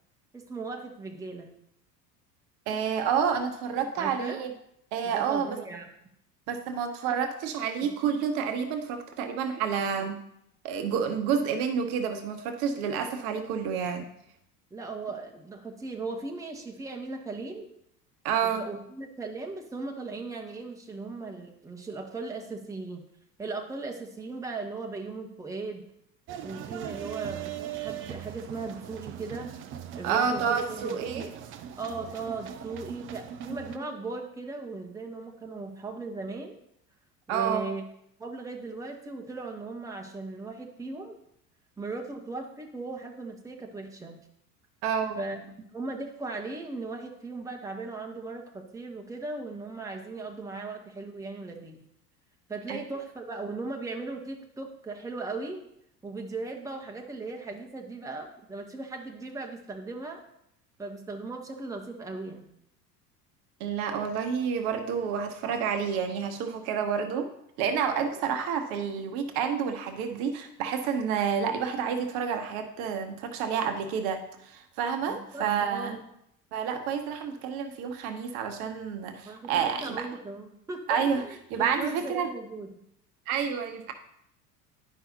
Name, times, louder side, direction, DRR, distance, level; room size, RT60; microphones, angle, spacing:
voice 1, 0.3-1.5 4.0-4.5 5.0-5.9 7.8-7.9 14.7-17.7 18.4-23.0 23.4-25.9 26.4-29.5 30.0-31.3 31.8-36.6 37.3-37.8 38.2-41.2 41.8-44.2 45.2-51.8 52.5-55.6 56.0-60.2 60.8-62.5 75.1-76.0 79.2-82.8, right 3 dB, 5° right, 2 dB, 0.9 m, -38 dB
voice 2, 2.7-4.5 4.9-5.6 6.5-10.2 10.6-14.1 18.2-18.6 30.0-31.3 37.3-37.7 44.8-45.2 52.7-52.8 63.6-67.3 67.6-76.0 76.5-80.1 80.9-81.2 81.5-82.3 83.3-83.9, right 7 dB, 50° right, 7 dB, 0.9 m, -29 dB
sound 1, 26.3-33.8, right 10 dB, 30° right, 0.4 m, -40 dB
10.0 x 5.5 x 2.8 m, 0.76 s
figure-of-eight pair, 70°, 50 cm